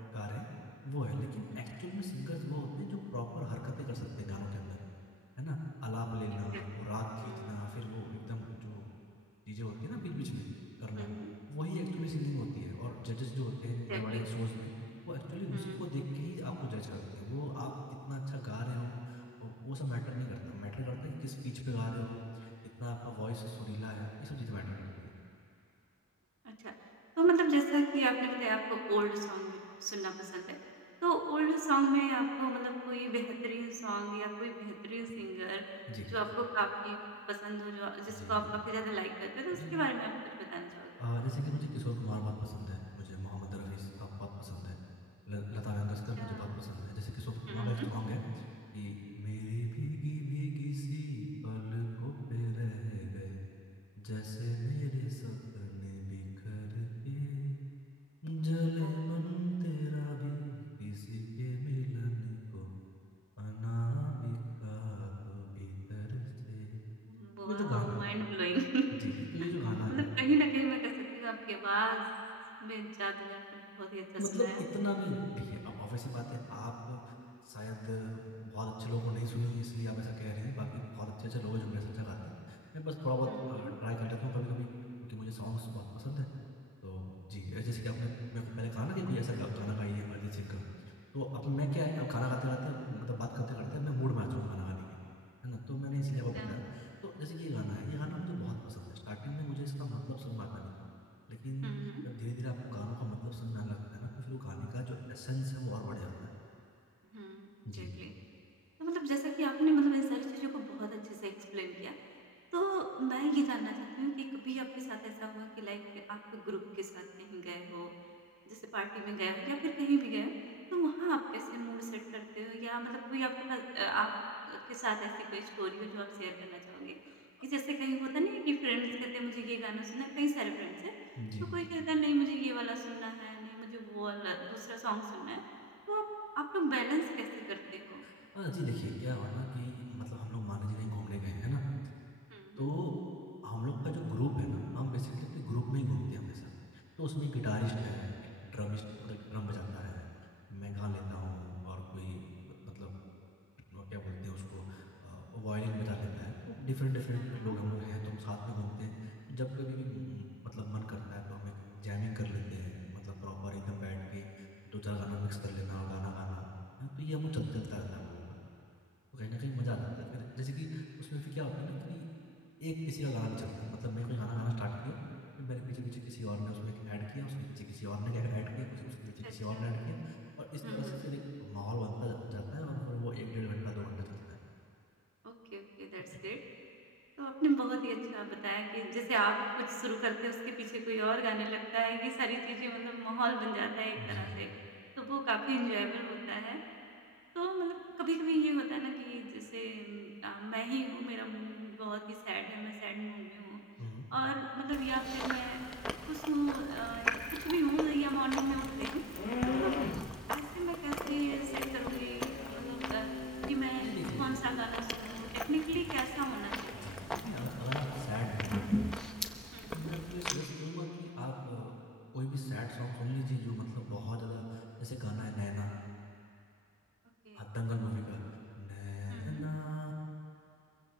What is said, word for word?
Car है, वो है। लेकिन एक्चुअल में सिंगर्स वो होते हैं जो प्रॉपर हरकतें कर सकते हैं गानों के अंदर, है ना? आलाप लेना, वो राग खींचना, फिर वो एकदम जो चीज़ें होती है ना बीच बीच में करना, वही एक्चुअली सिंगिंग होती है। और जजेस जो होते हैं बड़े बड़े शोज़ में, वो एक्चुअली उसी को देख के ही आपको जज करते हैं। वो आप कितना अच्छा गा रहे हो, वो वो सब मैटर नहीं करता। मैटर करता है कि किस पिच पे गा रहे हो, कितना आपका वॉइस सुरीला है, ये सब चीज़ें मैटर करती है। अच्छा, तो मतलब जैसा कि आपने बताया आपको ओल्ड सॉन्ग सुनना पसंद है, तो ओल्ड सॉन्ग में आपको मतलब कोई बेहतरीन सॉन्ग या कोई बेहतरीन सिंगर जी, जो आपको काफ़ी पसंद हो, जो जिसको आप जी। काफ़ी ज़्यादा लाइक करते हो, तो उसके बारे में आप कुछ बताना चाहोगे? अ, जैसे कि मुझे किशोर कुमार बहुत पसंद है, मुझे मोहम्मद रफ़ी साहब बहुत पसंद है, ल लता मंगेशकर अच्छा। मुझे बहुत पसंद है। जैसे किशोर कुमार का एक हुँ, सॉन्ग है कि मेरी भीगी भीगी सी पलकों पे रह गए, जैसे मेरे सपने बिखर के, जले मन तेरा भी किसी के मिलन को, अनामिका तो भीतर से। ये जो वाओ! गाना माइंड ब्लोइंग जी, तो ये जो गाना है, मतलब कहीं न कहीं मैं कह सकती हूँ आपकी आवाज़ में जादू है, बहुत ही अच्छा सुना मतलब है। इतना भी देखिए, अब ऑब्वियस सी बात है, आप शायद बहुत अच्छे लोगों को नहीं सुनी है इसलिए आप ऐसा कह रहे हैं, बाकी बहुत अच्छे-अच्छे लोग हैं जो मेरे से अच्छा गाते हैं। मैं बस थोड़ा बहुत अ, हुँ, ट्राई कर लेता हूँ कभी-कभी, क्योंकि मुझे सॉन्ग्स बहुत पसंद है। तो जी, अ, जैसे कि आपने मेरे को पहले कहा ना कि कोई ऐसा गा गाना गाइए अरिजीत सिंह का, तो अब मैं क्या है, अब खाना खाते-खाते मतलब बात करते-करते मैं मूड में आ जाऊँ गाना गाने के, है ना? तो मैंने इसलिए आपको अच्छा। बताया। तो जैसे कि ये गाना है, ये गाना मुझे बहुत पसंद है। स्टार्टिंग में मुझे इसका मतलब समझ में आता नहीं था, लेकिन हुँ, हुँ। जब धीरे-धीरे आपको गानों का मतलब समझ में आने लगता है ना, तो फिर वो गाने का जो एसेंस है वो और बढ़ जाता है। हुँ, जी। एग्ज़ैक्टली। तो मतलब जैसा कि आपने मतलब इन सारी चीज़ों को बहुत अच्छे से एक्सप्लेन किया, तो मैं ये जानना चाहती हूँ कि कभी आपके साथ ऐसा हुआ कि लाइक आप ग्रुप के साथ कहीं गए हो, जैसे पार्टी में गए हो या फिर कहीं भी गए हो, तो वहाँ आप कैसे मूड सेट करते हो? या मतलब कोई आपके पास अ, आपके साथ ऐसी कोई स्टोरी हो जो आप शेयर करना चाहोगे? कि जैसे कहीं होता नहीं है कि फ्रेंड्स कहते हैं मुझे ये गाना सुनना है, कई सारे फ्रेंड्स हैं, जी। तो कोई कहता है नहीं मुझे ये वाला सुनना है, नहीं मुझे वो वाला दूसरा सॉन्ग सुनना है, तो आप आप लोग बैलेंस कैसे करते हो? अ, जी देखिए, क्या हुआ ना कि मतलब हम लोग मान लीजिए कहीं घूमने गए, है ना? हुँ, तो हुँ। हम लोग का जो ग्रुप है ना, हम बेसिकली अपने ग्रुप में ही घूमते हैं हमेशा। तो उसमें गिटारिस्ट है, एक ड्रमिस्ट मतलब ड्रम बजाता है, मैं गा लेता हूँ, और कोई मतलब वो क्या बोलते हैं उसको, अ, वायलिन बजा लेता है। तो डिफरेंट हुँ, डिफरेंट लोग हुँ। हम लोग हैं, तो हम साथ में घूमते हैं। जब कभी भी उम, मतलब मन करता है तो हम एक जैमिंग कर लेते हैं, मतलब प्रॉपर एकदम बैठ के दो चार गाना मिक्स कर लेना और गाना गाना। हाँ, तो ये हमको चल चलता रहता है हम लोगों का। तो कहीं न कहीं मज़ा आ जाता है। फिर जैसे कि उसमें फिर क्या होता है ना कि एक किसी का गाना नहीं चलता, मतलब मैंने कोई गाना गाना स्टार्ट किया, फिर मेरे पीछे-पीछे किसी और ने उसमें ऐड किया, उसके पीछे किसी और ने ऐड किया, कुछ उसके पीछे अच्छा, किसी और अच्छा। ने ऐड किया, और इस हुँ, तरह से हुँ। फिर एक माहौल बनता जा जाता है, और फिर वो एक डेढ़ घंटा दो घंटा चलता है। Okay, okay, that's great. तो आपने बहुत ही अच्छा बताया कि जैसे आप कुछ शुरू करते हो उसके पीछे कोई और गाने लगता है, ये सारी चीज़ें मतलब माहौल बन जाता है एक जी, तरह से, तो वो काफ़ी एन्जॉयबल होता है। तो मतलब कभी-कभी ये होता है ना कि जैसे अ, मैं ही हूँ, मेरा मूड बहुत ही सैड है, मैं सैड मूड में हूँ हुँ, और मतलब या फिर मैं खुश हूँ अ, कुछ भी हूँ या मॉर्निंग में उठ रही हूँ, तो ऐसे में कैसे सेट करूँगी मतलब अ, कि मैं जी देखिए, कौन-सा गाना सुनूँ? टेक्निकली कैसा होना चाहिए? नहीं, अगर अगर आप सैड हैं, तो मैं आपको ये सजेस्ट करूँगा कि आप अ, कोई भी सैड सॉन्ग सुन लीजिए जो मतलब बहुत ज़्यादा, जैसे गाना है नैना, ओके। अ, दंगल मूवी का, हुँ, हुँ। नैना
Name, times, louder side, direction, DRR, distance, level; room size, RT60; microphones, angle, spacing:
voice 1, 0.1-0.5 0.8-4.8 5.4-8.9 9.5-10.4 10.8-11.1 11.5-14.7 15.0-17.7 18.1-22.5 22.8-25.1 35.9-36.0 38.1-38.3 39.5-39.7 41.0-44.8 45.3-48.4 48.7-53.4 54.0-57.6 58.2-62.7 63.4-66.8 67.4-67.9 69.0-70.1 74.1-77.0 77.4-84.7 85.0-86.3 86.8-90.6 91.1-94.8 95.4-100.7 101.3-101.8 102.0-106.3 107.6-107.9 131.2-131.5 138.0-141.6 142.6-142.9 143.4-148.1 148.4-150.1 150.5-152.3 152.6-152.9 153.7-160.3 160.5-166.5 166.8-168.2 169.1-172.0 172.6-175.0 175.4-184.4 186.1-186.2 194.0-194.4 203.8-204.0 213.8-214.3 215.7-215.8 216.7-218.8 219.7-221.7 222.1-225.7 227.3-228.2 228.6-229.9, left 1 dB, 85° left, -1 dB, 4.9 m, -38 dB
voice 2, 7.2-7.6 11.0-11.4 13.9-14.3 15.5-15.8 26.4-26.7 27.2-30.6 31.0-35.6 36.0-37.0 37.3-40.9 46.2-46.5 47.5-47.9 58.8-59.0 67.1-68.9 69.9-72.1 72.6-74.0 74.5-74.6 83.3-83.6 96.4-96.6 101.6-102.0 107.1-107.5 107.8-108.1 108.8-111.9 112.5-115.8 116.1-117.9 118.5-120.3 120.7-124.1 124.5-126.9 127.4-130.9 131.5-135.4 135.9-136.1 136.4-138.0 142.3-142.6 147.6-147.8 157.2-157.6 179.2-179.8 180.6-181.0 185.2-186.4 187.2-194.5 195.0-196.6 197.3-203.6 204.1-205.6 206.1-209.0 209.5-209.8 210.3-213.1 213.5-213.9 214.2-216.9 219.5-219.9 227.3-227.4 229.1-229.4, right 3 dB, 65° right, 2 dB, 2.3 m, -35 dB
Chewing mastication, 204.7-220.3, equal, 5° left, 0.9 m, -41 dB
sound 1, 209.2-210.1 211.0-214.7, left 4 dB, 35° left, 0.5 m, -39 dB
23.5 x 23.0 x 7.6 m, 2.4 s
head